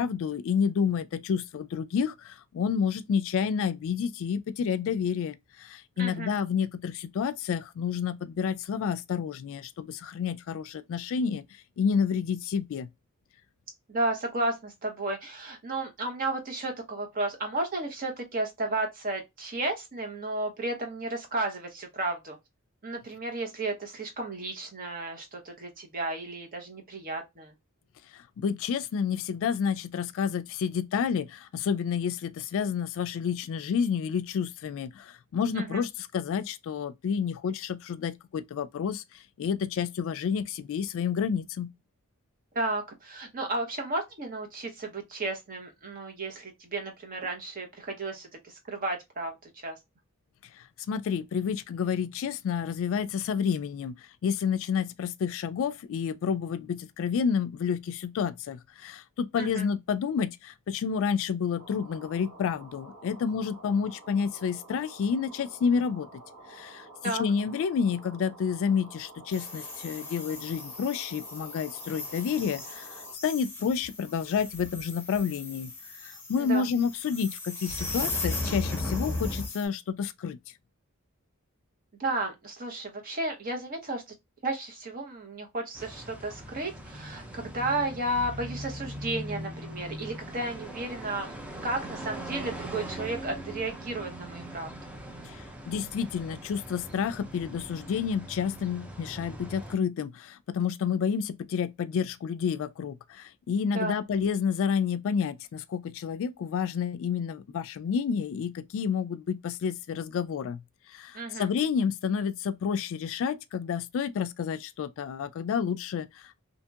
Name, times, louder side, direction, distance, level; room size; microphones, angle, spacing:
voice 1, 0.0-11.4 11.8-12.9 28.1-39.0 39.4-41.7 50.6-66.1 66.5-72.9 73.2-75.7 76.0-80.4 95.2-110.6 110.9-116.4, left 6 dB, 65° left, 0.3 m, -30 dB
voice 2, 6.0-6.4 13.9-22.4 22.8-27.5 35.5-35.8 42.5-49.8 59.4-59.7 67.0-67.2 76.4-76.6 82.0-84.0 84.4-91.3 91.6-94.7 103.7-104.0 111.1-111.5, right 2 dB, 40° right, 0.8 m, -33 dB
sound 1, 61.6-73.1, right 2 dB, 70° right, 0.9 m, -50 dB
sound 2, 69.3-79.7, left 2 dB, 10° left, 1.1 m, -37 dB
sound 3, 85.7-99.8, equal, 5° right, 0.4 m, -41 dB
2.8 x 2.7 x 2.3 m
head